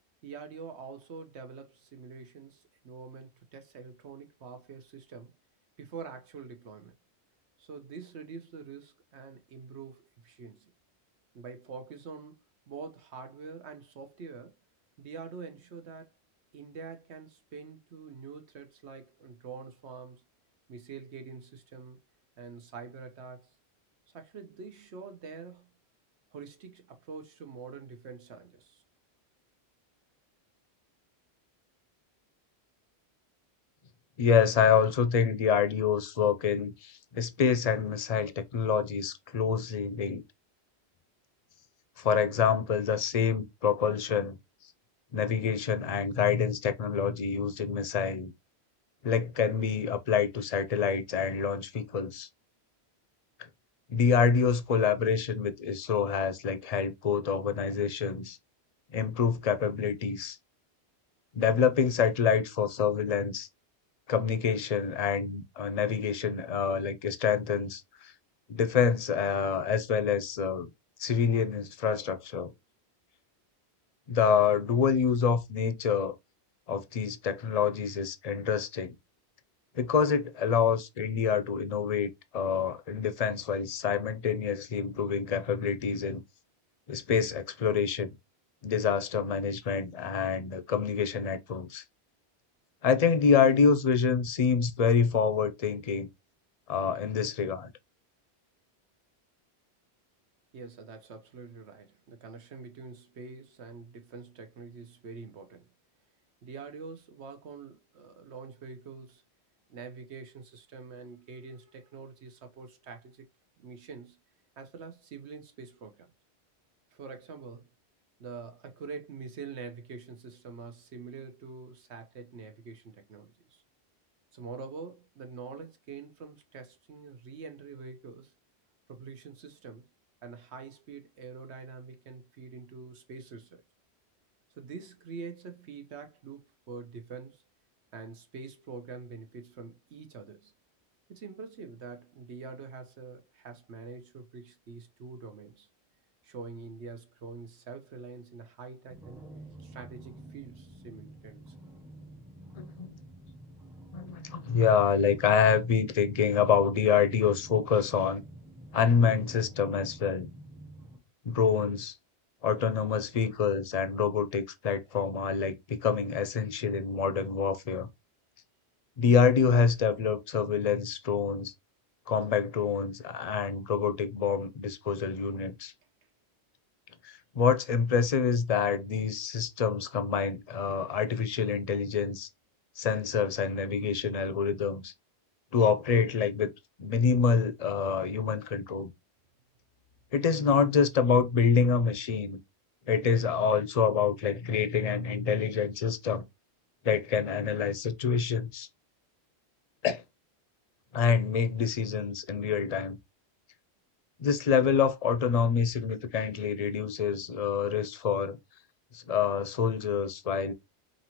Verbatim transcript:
E R D O also develops simulations environment to test electronic warfare system before actual deployment. So this reduces the risk and improve efficiency. By focus on both hardware and software, D R D O ensure that India can spin to new threats like drone swarms, missile guidance system, and cyber attacks. So actually, this show their holistic approach to modern defense challenges. Yes, I also think D R D O's work in space and missile technology is closely linked. For example, the same propulsion, navigation, and guidance technology used in missile like can be applied to satellites and launch vehicles. D R D O's collaboration with ISRO has like helped both organizations improve capabilities, developing satellites for surveillance, communication, and uh, navigation uh, like strengthens defense uh, as well as uh, civilian infrastructure. The dual use of nature of these technologies is interesting because it allows India to innovate uh, in defense while simultaneously improving capabilities in space exploration, disaster management, and uh, communication networks. I think the R D O's vision seems very forward thinking uh, in this regard. Yes, sir, that's absolutely right. The connection between space and defense technology is very important. D R D O's work on uh, launch vehicles, navigation system, and guidance technology supports strategic missions as well as civilian space programs. For example, the accurate missile navigation system are similar to satellite navigation technologies. So, moreover, the knowledge gained from testing re-entry vehicles, propulsion systems, and high-speed aerodynamic can feed into space research. So, this creates a feedback loop where defense and space program benefits from each others. It's impressive that D R D O has, a, has managed to bridge these two domains, showing India's growing self-reliance in high-tech and strategic fields simultaneously. Yeah, like I have been thinking about D R D O's focus on unmanned system as well. Drones, autonomous vehicles, and robotics platform are like becoming essential in modern warfare. D R D O has developed surveillance drones, combat drones, and robotic bomb disposal units. What's impressive is that these systems combine uh, artificial intelligence, sensors, and navigation algorithms to operate like with minimal uh, human control. It is not just about building a machine. It is also about like creating an intelligent system that can analyze situations and make decisions in real time. This level of autonomy significantly reduces uh, risk for uh, soldiers while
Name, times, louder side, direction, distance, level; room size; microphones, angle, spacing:
voice 1, 0.2-5.3 5.8-6.9 7.6-10.7 11.3-12.4 12.7-14.5 15.0-16.1 16.5-20.2 20.7-22.0 22.4-23.5 24.1-25.7 26.3-28.8 100.5-105.7 106.4-109.2 109.7-113.3 113.6-114.2 114.6-116.1 116.9-117.7 118.2-123.6 124.3-128.3 128.9-129.9 130.2-133.6 134.6-137.4 137.9-140.5 141.1-145.7 146.2-149.3 149.6-151.8, right 5 dB, 80° right, 1.1 m, -45 dB
voice 2, 34.2-40.2 42.0-44.4 45.1-48.3 49.0-52.3 53.9-58.4 58.9-60.4 61.3-63.5 64.1-68.1 68.5-70.7 71.0-72.5 74.1-76.2 76.7-78.9 79.7-86.2 86.9-88.2 88.6-91.8 92.8-96.1 96.7-97.7 152.6-152.9 153.9-158.2 158.7-160.3 161.2-161.9 162.4-167.9 169.0-171.5 172.1-175.7 177.0-182.3 182.8-184.9 185.5-186.5 186.8-188.9 190.1-192.4 192.9-196.3 196.8-198.7 199.8-200.0 200.9-203.0 204.2-208.4 208.9-210.5, left 6 dB, 45° left, 0.6 m, -27 dB
sound 1, 148.9-161.0, right 1 dB, 5° right, 0.5 m, -49 dB
5.3 x 2.7 x 2.9 m
omnidirectional pair, 1.1 m